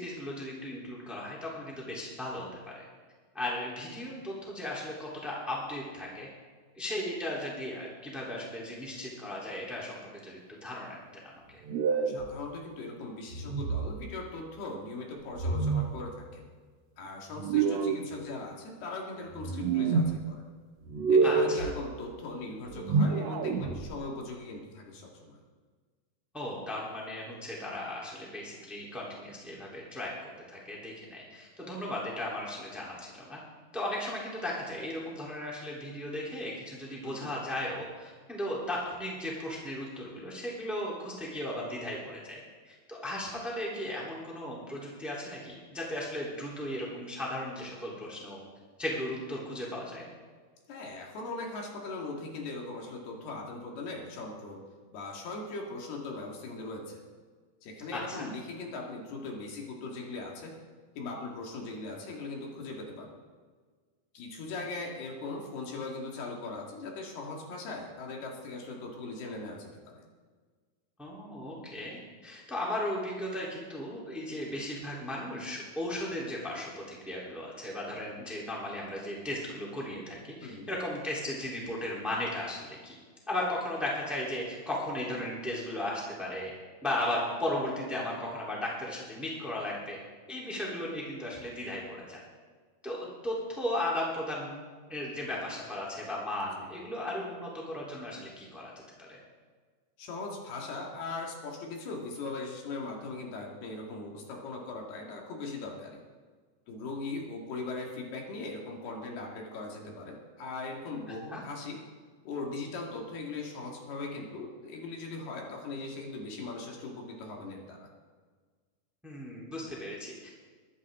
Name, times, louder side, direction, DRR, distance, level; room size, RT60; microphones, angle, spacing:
voice 1, 0.0-2.8 3.3-6.3 6.7-11.6 21.2-21.7 26.3-30.1 30.5-33.4 33.7-48.4 48.8-50.0 57.9-58.3 71.0-82.9 83.3-86.5 86.8-90.0 90.3-92.2 92.8-98.7 99.0-99.2 111.3-111.4 119.0-120.3, left 1 dB, ahead, -4 dB, 2.8 m, -36 dB
sound 1, 11.6-12.3 13.3-13.9 15.3-16.0 17.3-18.1 19.3-20.1 20.9-21.7 22.7-23.9, right 5 dB, 90° right, 1.4 m, -27 dB
voice 2, 12.1-16.4 17.0-20.5 21.1-25.4 37.0-37.3 50.7-54.6 54.9-57.0 57.6-60.5 61.0-63.1 64.1-70.0 80.4-80.7 100.0-106.0 106.7-111.8 112.2-117.9, left 3 dB, 75° left, -1 dB, 4.0 m, -39 dB
22.5 x 11.5 x 3.8 m, 1.5 s
omnidirectional pair, 4.6 m